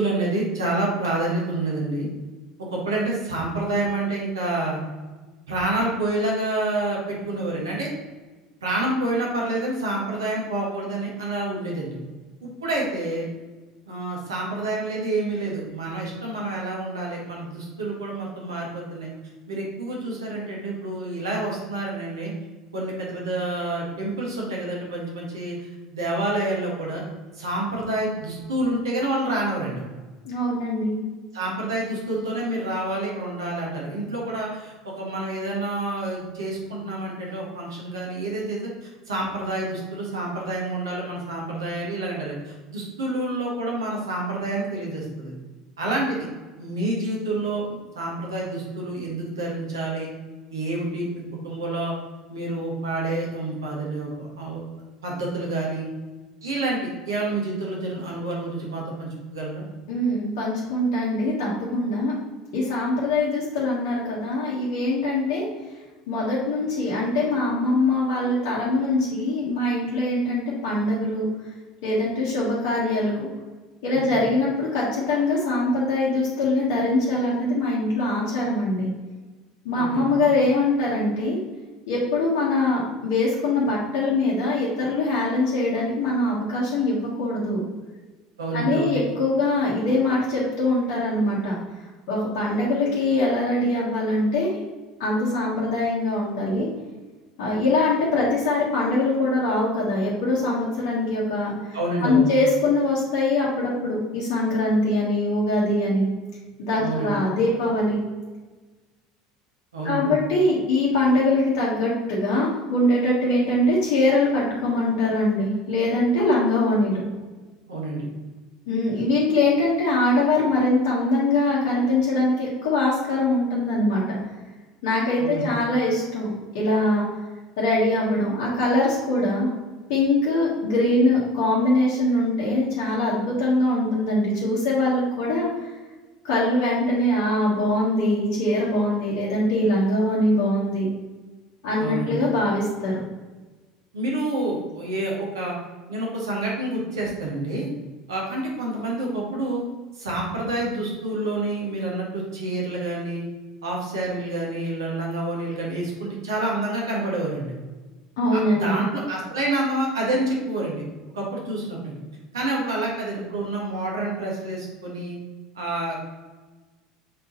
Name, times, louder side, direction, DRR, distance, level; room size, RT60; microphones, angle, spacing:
voice 1, 0.0-2.1 2.7-4.8 5.5-7.9 8.6-12.0 12.4-13.3 13.8-19.1 19.5-22.3 22.7-25.6 25.9-27.0 27.3-29.8 31.3-45.3 45.8-46.3 46.6-50.1 50.5-51.9 52.3-54.6 55.0-55.9 56.4-59.6 73.9-74.2 79.7-80.2 88.4-88.9 101.7-102.3 106.8-107.2 109.7-110.2 117.7-118.1 125.2-125.5 141.8-142.1 143.9-145.6 145.9-147.7 148.1-149.6 149.9-153.2 153.6-157.5 158.3-160.8 161.1-161.9 162.3-165.2 165.5-166.0, right 2 dB, 75° right, -3 dB, 1.6 m, -28 dB
voice 2, 30.2-31.0 59.9-62.1 62.5-65.4 66.1-71.3 71.8-73.3 73.8-78.9 79.6-81.4 81.9-87.7 88.5-91.6 92.1-94.5 95.0-96.7 97.4-101.5 102.0-106.1 106.6-108.0 109.8-117.0 118.7-124.2 124.8-127.1 127.6-129.5 129.9-135.7 136.2-140.9 141.6-143.0 158.2-158.8, left 2 dB, 55° left, -6 dB, 1.5 m, -22 dB
7.4 x 4.1 x 4.0 m, 1.3 s
figure-of-eight pair, 70°, 2 cm